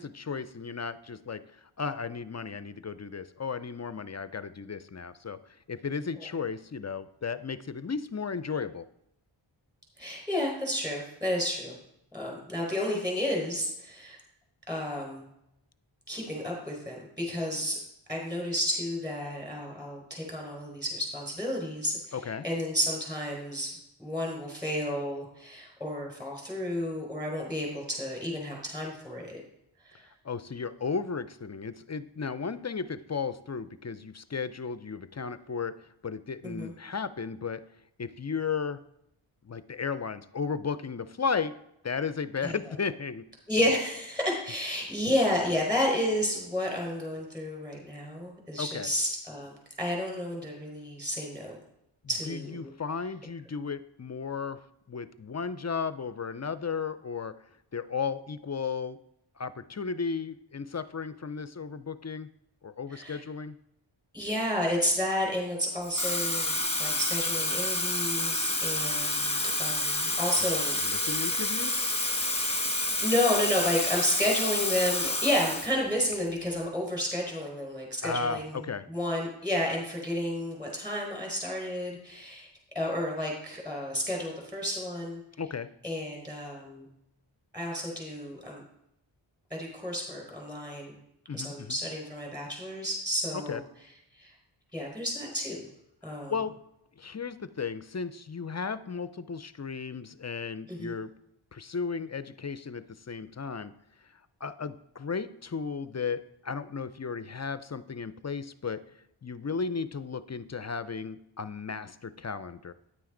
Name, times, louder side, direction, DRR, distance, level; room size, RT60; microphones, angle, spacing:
voice 1, 0.0-5.4 5.7-8.9 22.1-22.4 30.2-35.8 36.0-37.6 38.0-38.8 39.4-41.5 41.8-43.3 48.6-48.9 52.3-54.6 54.9-57.4 57.7-59.0 59.4-62.3 62.6-63.5 70.4-70.6 70.8-71.9 78.0-78.9 85.4-85.7 91.3-91.8 93.3-93.6 96.3-96.6 97.0-101.1 101.5-103.7 104.4-108.8 109.2-112.7, left 5 dB, 35° left, 14 dB, 0.4 m, -34 dB
voice 2, 10.0-11.7 12.1-14.2 14.7-15.3 16.1-17.8 18.1-23.7 24.0-29.4 29.8-30.0 36.4-36.7 42.4-42.6 43.5-51.5 52.1-52.7 62.9-63.2 64.1-70.8 72.2-72.5 73.0-82.5 82.7-85.2 85.8-86.9 87.5-88.6 89.5-91.0 91.3-93.6 94.2-94.3 94.7-95.6 96.0-96.4 100.7-100.9, left 1 dB, 10° right, -1 dB, 4.4 m, -31 dB
Water tap faucet / Fill (with liquid), 65.8-75.7 76.1-76.4, left 2 dB, 10° left, 1.1 m, -29 dB
9.6 x 9.2 x 3.8 m, 0.82 s
wide cardioid pair, 50°, 49 cm